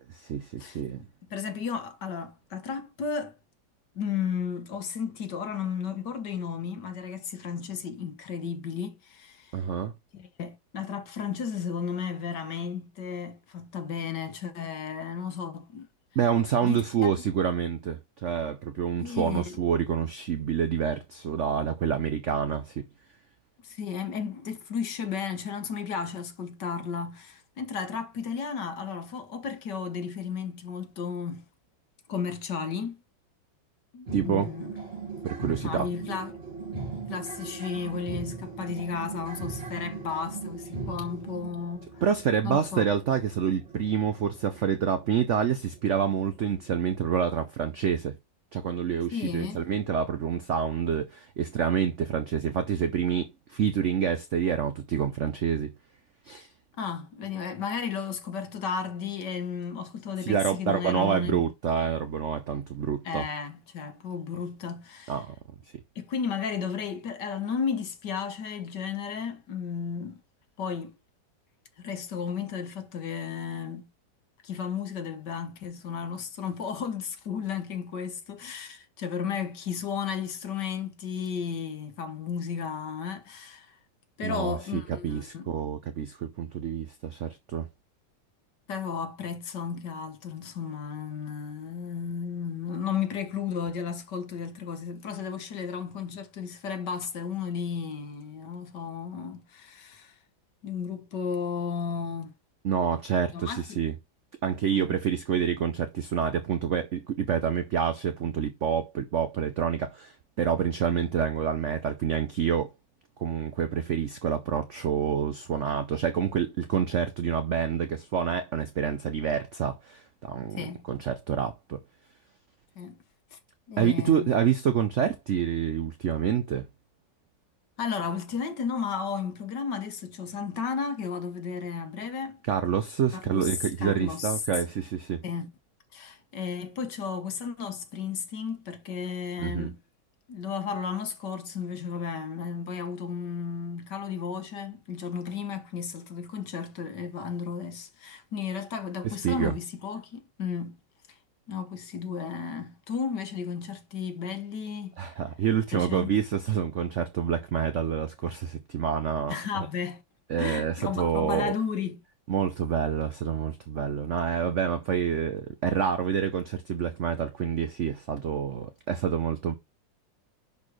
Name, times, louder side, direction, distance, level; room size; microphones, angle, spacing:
voice 1, 0.3-1.0 9.5-9.9 16.2-22.8 34.1-34.5 35.2-35.9 42.0-48.2 48.5-55.7 56.3-56.5 60.2-63.3 65.1-65.3 84.2-87.7 102.6-103.9 104.4-112.7 113.2-120.6 120.9-121.8 123.8-126.7 132.5-135.2 139.4-139.7 149.0-149.5 155.0-159.3 160.3-161.5 162.3-169.5, right 8 dB, 70° right, 0.6 m, -27 dB
voice 2, 1.2-3.4 4.0-9.6 10.1-15.9 16.6-17.1 19.0-19.6 23.6-31.5 32.1-33.0 33.9-34.7 35.6-36.3 37.1-42.0 42.4-42.9 49.1-49.6 56.8-61.5 63.1-65.2 66.0-70.2 70.6-70.9 71.8-73.9 74.4-83.7 84.2-85.5 88.7-100.1 100.6-102.3 103.3-103.8 104.7-105.0 120.6-120.9 122.8-123.0 123.3-123.4 123.7-124.3 127.8-132.4 133.1-133.5 133.8-134.3 135.2-135.5 135.9-139.8 140.3-150.8 151.5-155.0 155.7-156.2 159.3-160.0 160.4-162.0, left 6 dB, 65° left, 1.8 m, -34 dB
sound 1, 34.1-46.7, right 4 dB, 30° right, 2.0 m, -39 dB
10.5 x 4.3 x 3.1 m
omnidirectional pair, 2.1 m